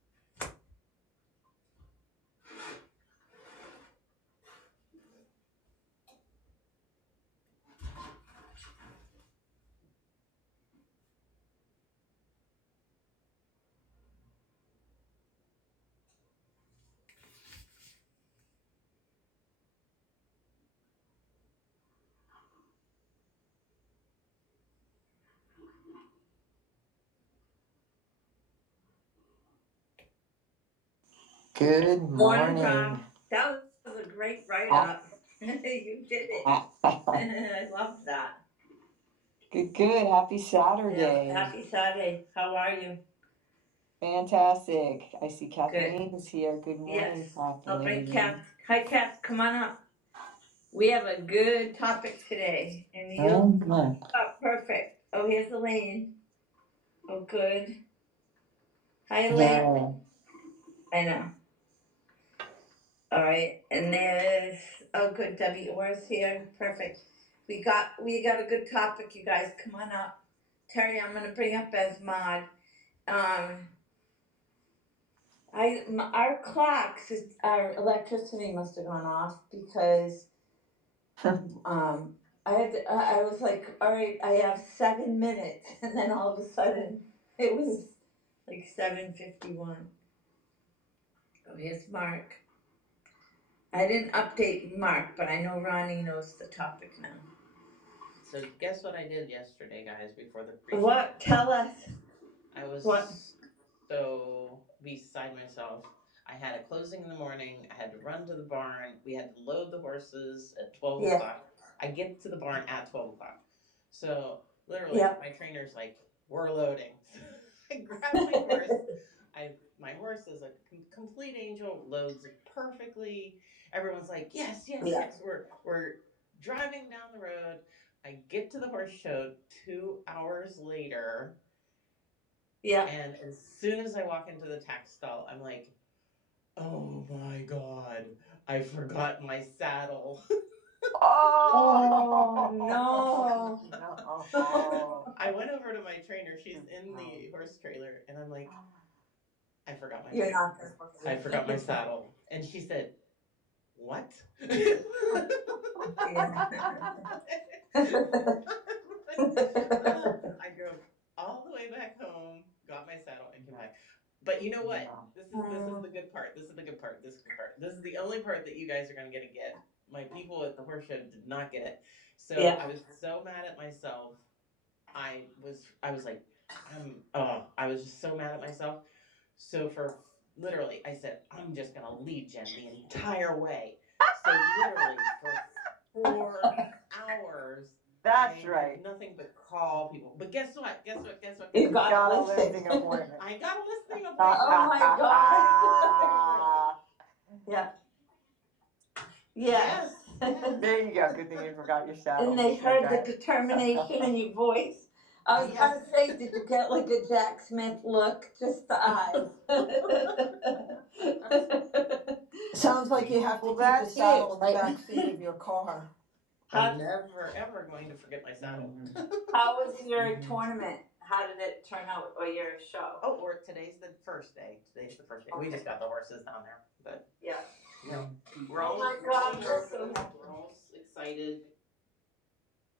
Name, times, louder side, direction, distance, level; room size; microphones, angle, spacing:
voice 1, 2.5-2.8 3.4-3.8 4.5-4.6 7.8-8.1 8.6-8.9 17.4-17.6 32.2-33.0 33.3-33.6 33.8-34.9 35.4-36.4 37.1-38.3 40.9-43.0 45.7-45.9 46.9-47.3 47.7-49.8 50.7-53.4 54.1-54.9 55.1-56.1 57.1-57.8 59.1-59.6 60.9-61.3 63.1-66.9 67.5-70.1 70.7-72.5 73.1-73.7 75.5-80.2 81.4-82.1 82.5-87.0 87.4-87.8 88.5-89.8 91.5-92.2 93.7-96.7 97.0-97.2 98.0-98.1 100.7-101.9 102.8-103.1 111.0-111.2 114.9-115.1 118.1-118.2 118.7-118.8 124.8-125.0 132.6-132.9 141.5-143.6 144.3-144.8 150.1-150.7 151.0-151.1 156.0-156.4 157.7-158.3 159.2-160.1 165.3-165.8 172.4-172.6 176.5-176.7 182.4-182.6 186.0-186.1 186.6-186.7 191.5-192.8 194.3-195.4 197.5-197.7 199.0-199.1 199.4-199.7 200.2-200.6 202.2-204.7 205.3-209.2 209.5-212.0 212.3-212.6 214.6-215.1 216.5-216.7 219.3-223.0 225.3-225.4 227.2-228.0 228.6-230.0, equal, 15° left, 0.9 m, -29 dB
voice 2, 31.5-33.0 34.7-34.9 36.4-37.2 39.5-41.5 44.0-46.1 46.3-48.3 50.1-50.3 53.2-53.9 59.3-59.9 62.4-62.5 81.2-81.4 141.0-143.2 143.8-145.0 146.9-147.2 148.5-148.6 156.0-157.1 184.0-185.7 188.0-188.8 191.9-193.0 194.2-196.7 200.6-202.3 202.6-203.0 203.5-203.8 213.4-214.6 218.4-218.9 220.0-220.3 227.9-228.0 228.4-228.5, right 7 dB, 60° right, 0.4 m, -26 dB
voice 3, 98.2-101.1 102.5-103.3 103.9-106.0 106.3-111.4 111.8-113.3 113.9-114.4 114.7-115.9 116.3-118.7 119.3-119.5 119.8-125.9 126.4-131.3 132.9-135.6 136.6-140.9 141.4-141.9 142.7-142.8 143.7-144.8 145.2-148.5 149.7-150.3 151.0-152.9 153.8-156.4 156.7-156.8 157.1-158.0 158.5-159.2 159.8-160.1 160.4-160.8 161.2-163.9 164.3-164.9 165.2-169.5 169.9-174.1 174.9-176.2 176.7-179.1 179.4-180.0 180.4-183.7 184.3-185.3 185.9-186.5 186.9-187.7 188.2-191.6 193.2-194.7 195.3-195.9 196.1-196.6 199.5-199.9 200.2-200.6 201.1-201.7 205.4-206.4 208.8-209.3 209.5-210.1 211.0-211.3 212.5-212.6 213.0-213.1 216.5-219.3 223.0-226.6 226.8-227.0 227.8-228.1 228.5-231.5, left 2 dB, 60° left, 0.8 m, -38 dB
voice 4, 212.5-213.4 213.6-215.9, right 3 dB, 10° right, 0.6 m, -29 dB
2.4 x 2.1 x 2.4 m
cardioid pair, 175°, 10 cm